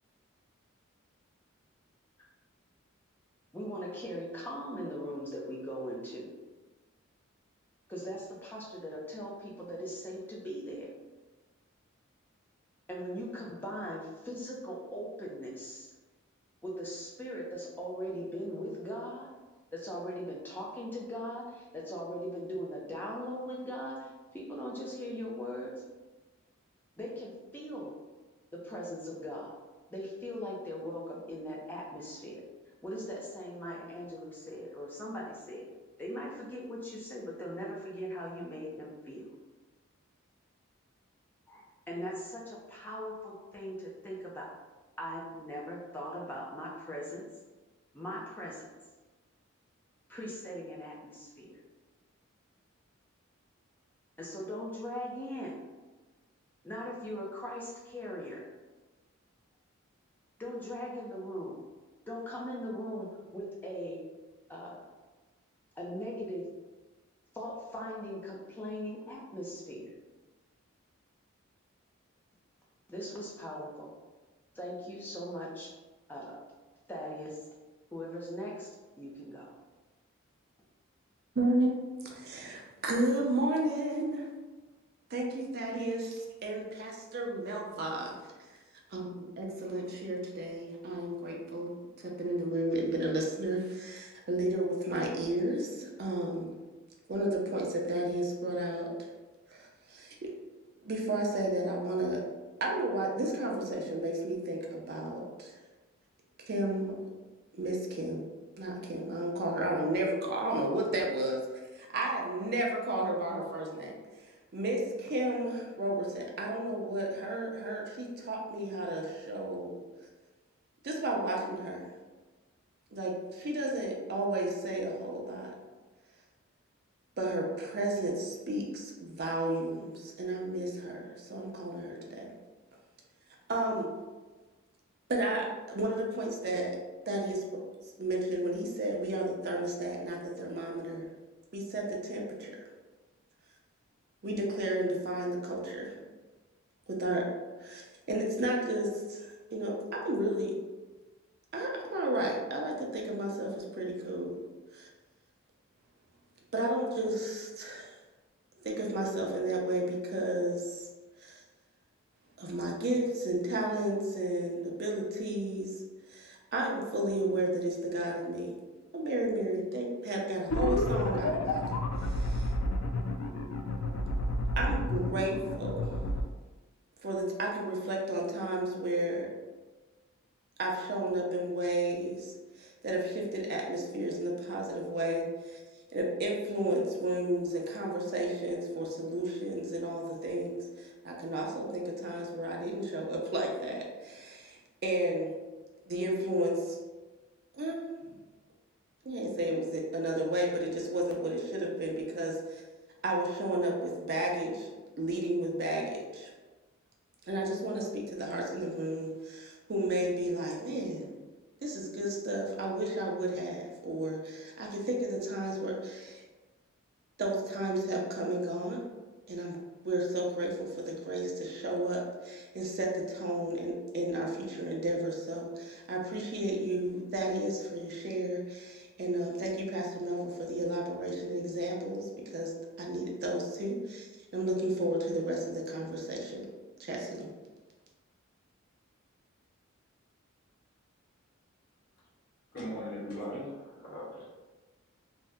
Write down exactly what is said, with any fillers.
We want to carry calm in the rooms that we go into, because that's the posture that'll tell people that it's safe to be there. And when you combine physical openness with the spirit that's already been with God, that's already been talking to God, that's already been doing a download with God, people don't just hear your words. They can feel the presence of God. They feel like they're welcome in that atmosphere. What is that saying Maya Angelou said, or somebody said? They might forget what you said, but they'll never forget how you made them feel. And that's such a powerful thing to think about. I've never thought about my presence, my presence, presetting an atmosphere. And so don't drag in. Not if you're a Christ carrier. Don't drag in the room. Don't come in the room with a, uh, a negative, fault-finding, complaining atmosphere. This was powerful. Thank you so much, uh, Thaddeus. Whoever's next, you can go. Morning. Good morning. Thank you, Thaddeus and Pastor Melva. Um, excellent share today. I'm grateful to have been in the room and been a listener, a leader with my ears. Um, one of the points that Thaddeus brought out, before I say that, I want to, I don't know why this conversation makes me think about Kim, Miss Kim, not Kim, I don't call her, I don't never call, I don't know what that was. I have never called her by her first name. Miss Kim Robertson, I don't know what her, her, she taught me how to show, just by watching her. Like, she doesn't always say a whole lot, but her presence speaks volumes, and I miss her, so I'm calling her today. Um, but I, one of the points that Thaddeus mentioned when he said we are the thermostat, not the thermometer. We set the temperature. We declare and define the culture with our, and it's not just, you know, I'm really, I'm all right. I like to think of myself as pretty cool. But I don't just think of myself in that way because of my gifts and talents and abilities. I'm fully aware that it's the God in me. I'm Mary Mary, they have got a whole song out about it. I'm grateful for this. I can reflect on times where I've shown up in ways that have shifted atmospheres in a positive way and have influenced rooms and conversations for solutions and all the things. I can also think of times where I didn't show up like that. And the influence, well, I can't say it was another way, but it just wasn't what it should have been because I was showing up with baggage, leading with baggage. And I just want to speak to the hearts in the room who may be like, man, this is good stuff. I wish I would have. Or I can think of the times where those times have come and gone. And I'm, we're so grateful for the grace to show up and set the tone in, in our future endeavors. So I appreciate you, Thaddeus, for your share. And uh, thank you, Pastor Melville, for the elaboration and examples because I needed those too. I'm looking forward to the rest of the conversation. Chat soon. Good morning, everybody. Uh,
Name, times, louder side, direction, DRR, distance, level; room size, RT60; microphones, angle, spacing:
voice 1, 3.5-6.3 7.9-10.9 12.9-15.9 16.6-19.3 19.7-25.8 27.0-27.9 28.5-29.5 29.9-32.4 32.8-35.7 36.0-39.3 41.5-44.5 45.0-47.3 47.9-48.7 50.1-51.6 54.2-55.6 56.6-58.5 60.4-61.6 62.1-64.0 64.5-64.8 65.8-66.5 67.3-69.9 72.9-73.9 74.5-75.7 76.1-76.4 76.9-77.5 77.9-78.7 79.0-79.5, equal, 10° left, -3 dB, 0.5 m, -40 dB
voice 2, 81.4-81.8 82.1-84.3 85.1-88.1 88.9-91.7 92.0-96.5 97.1-98.9 99.5-100.2 100.8-102.2 102.6-105.5 106.5-107.1 107.5-108.2 108.6-111.4 111.7-114.0 114.5-119.8 120.8-121.9 122.9-125.5 127.2-132.3 133.5-133.9 135.1-136.8 137.1-137.4 138.0-141.1 141.5-142.6 144.2-145.9 146.9-147.3 147.6-150.5 151.5-154.3 154.7-154.9 156.5-157.9 158.6-160.9 161.2-161.4 162.4-165.8 166.1-168.6 168.9-171.7 172.0-172.5 174.6-175.8 177.0-179.3 180.6-185.6 185.9-195.3 195.9-196.8 197.5-198.0 199.0-202.6 203.0-204.7 205.0-206.3 207.3-211.1 211.6-216.2 217.2-218.8 219.3-219.6 219.8-232.5 232.8-234.1 234.3-236.4 236.8-237.3, right 1 dB, 50° right, -1 dB, 0.5 m, -33 dB
sound 1, 170.5-176.2, left 1 dB, 90° left, 0.3 m, -31 dB
voice 3, 242.5-244.3, equal, 45° left, -7 dB, 1.1 m, -39 dB
2.6 x 2.1 x 3.5 m, 1.2 s
head